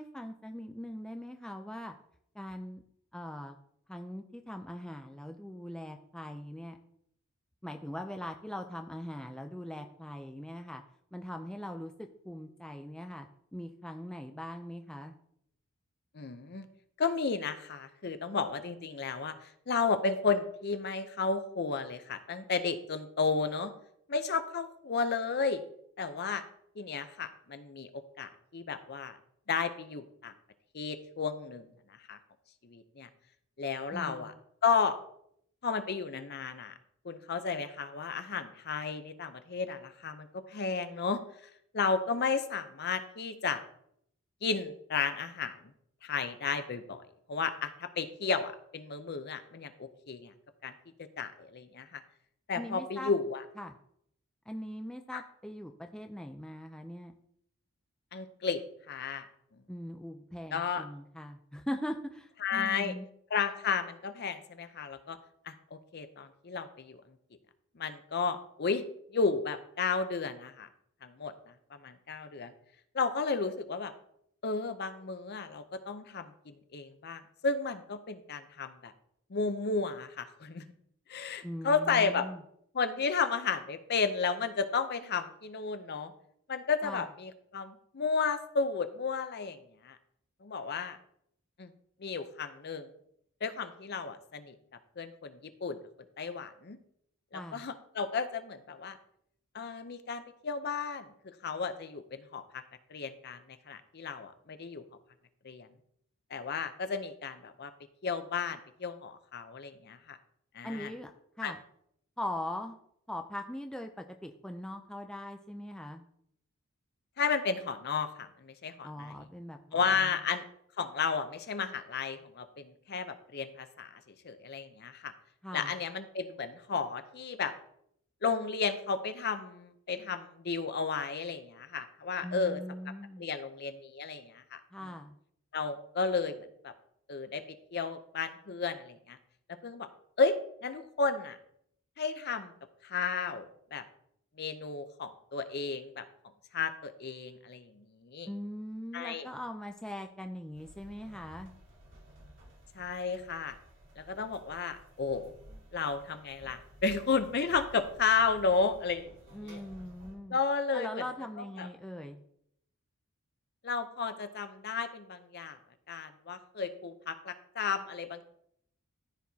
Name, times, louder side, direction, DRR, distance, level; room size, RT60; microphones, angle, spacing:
voice 1, 0.0-1.9 2.3-2.8 3.1-3.6 3.9-6.8 7.6-10.8 11.1-15.2 33.9-34.4 52.5-53.1 53.6-53.7 54.5-57.1 59.7-63.1 81.4-82.4 86.8-87.1 97.3-97.7 110.6-111.1 111.4-111.6 112.2-112.8 113.1-116.0 118.8-120.2 125.4-125.7 132.2-133.3 134.7-135.2 148.3-151.5 159.3-160.4 160.7-162.2, left 1 dB, 5° left, 4 dB, 0.4 m, -41 dB
voice 2, 16.1-16.7 17.0-23.7 24.1-25.6 26.0-26.4 26.8-29.2 29.5-30.3 30.7-31.7 32.1-32.2 32.6-33.1 33.6-34.3 34.6-35.0 35.6-36.7 37.0-41.2 41.7-43.6 44.4-45.6 46.0-47.0 47.3-50.3 50.6-50.7 51.2-52.0 52.5-53.4 55.1-55.2 58.1-58.6 58.9-59.3 60.5-60.8 62.4-63.0 63.3-65.2 65.5-67.0 67.8-68.8 69.1-70.7 71.0-71.3 71.7-72.5 72.9-73.9 74.4-78.9 79.3-80.6 81.1-82.3 82.7-86.1 86.5-90.0 90.4-91.0 91.6-91.7 92.0-92.9 93.4-94.6 95.0-95.8 96.2-96.8 97.3-99.0 99.5-101.1 101.4-102.6 102.9-103.4 103.7-104.8 105.4-105.7 106.3-107.7 108.0-110.2 110.5-110.9 111.4-111.5 117.2-119.1 119.7-120.4 120.8-124.0 124.2-125.1 125.5-127.5 128.2-132.6 133.2-134.6 135.5-136.7 137.1-137.4 137.7-139.2 139.6-139.9 140.2-140.4 140.6-141.4 142.0-142.5 142.8-143.8 144.4-146.0 146.5-148.3 148.9-149.3 152.8-153.6 154.0-155.3 155.7-159.1 159.4-159.6 160.3-161.0 161.6-161.7 163.6-165.6 165.9-168.2, left 5 dB, 45° left, 10 dB, 0.6 m, -33 dB
sound 1, 150.5-160.1, equal, 60° right, 2.3 m, -55 dB
14.0 x 4.7 x 2.8 m, 0.70 s
head